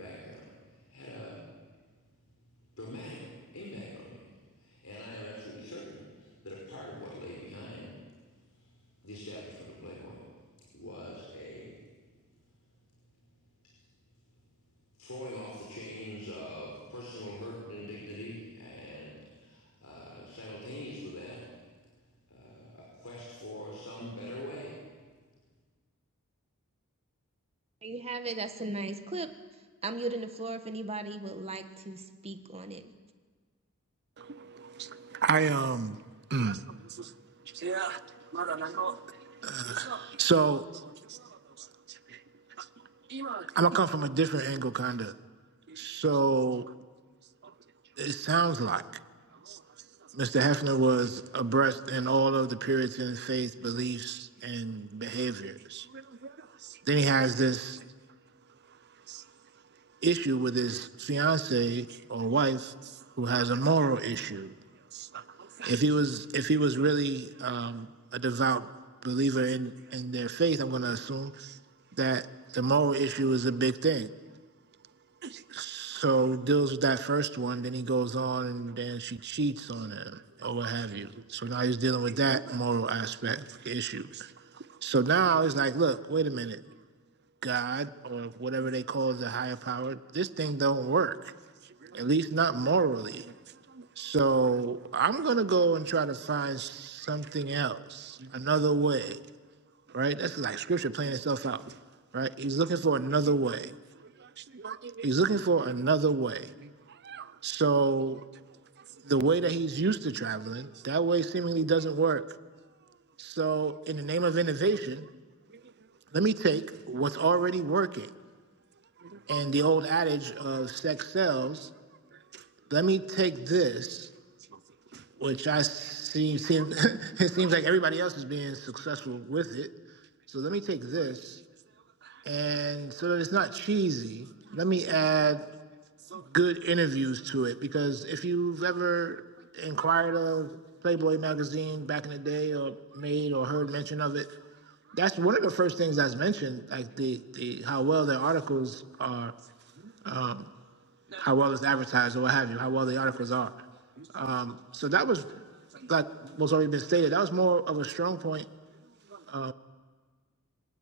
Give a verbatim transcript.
had a dramatic impact on me. And I am absolutely certain that a part of what lay behind the establishment of Playboy was a throwing off the chains of personal hurt and dignity, and uh, simultaneous with that, uh, a quest for some better way. There you have it. That's a nice clip. I'm yielding the floor if anybody would like to speak on it. I, um, mm. uh, so, I'm gonna come from a different angle, kinda. So, it sounds like Mister Hefner was abreast in all of the Puritan faith beliefs and behaviors. Then he has this issue with his fiance or wife who has a moral issue. If he was, if he was really um, a devout believer in, in their faith, I'm going to assume that the moral issue is a big thing. So deals with that first one, then he goes on and then she cheats on him or what have you. So now he's dealing with that moral aspect issue. So now he's like, look, wait a minute. God, or whatever they call the higher power, this thing don't work, at least not morally. So I'm gonna go and try to find something else, another way, right? That's like scripture playing itself out, right? He's looking for another way. He's looking for another way. So the way that he's used to traveling, that way seemingly doesn't work. So in the name of innovation, let me take what's already working. And the old adage of sex sells, let me take this, which I see, seem, it seems like everybody else is being successful with it. So let me take this, and so that it's not cheesy, let me add good interviews to it. Because if you've ever inquired of Playboy magazine back in the day, or made or heard mention of it, that's one of the first things that's mentioned, like the, the how well their articles are, um, how well it's advertised or what have you, how well the articles are. Um, so that was, like what's already been stated, that was more of a strong point. Uh,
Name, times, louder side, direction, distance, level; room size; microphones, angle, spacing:
voice 1, 0.0-1.4 2.7-4.3 4.6-8.0 8.4-8.7 9.0-10.3 10.6-11.8 14.9-21.5 22.3-24.8, left 1 dB, 85° left, 5.4 m, -44 dB
voice 2, 27.8-29.3 29.8-32.9, right 2 dB, 30° right, 1.5 m, -37 dB
voice 3, 34.2-36.0 36.3-37.1 37.5-42.2 42.6-42.7 43.1-45.1 45.7-46.7 47.4-47.5 48.0-48.8 49.4-49.6 50.1-57.9 59.1-59.2 60.0-64.5 64.9-68.7 69.0-71.6 71.9-74.1 75.2-86.6 87.4-91.3 91.8-93.3 93.7-99.2 99.9-101.8 102.1-103.7 104.2-106.7 107.0-108.2 109.0-112.3 113.2-115.1 115.5-115.6 116.1-118.1 119.0-121.7 122.3-122.4 122.7-124.1 124.5-124.6 124.9-129.7 130.3-131.4 132.0-135.5 136.1-139.2 139.5-140.5 140.8-144.3 144.9-149.3 149.8-150.5 151.1-153.5 154.0-155.2 155.7-158.5 159.1-159.5, right 4 dB, 50° right, 0.8 m, -28 dB
25.5 x 18.0 x 9.2 m
head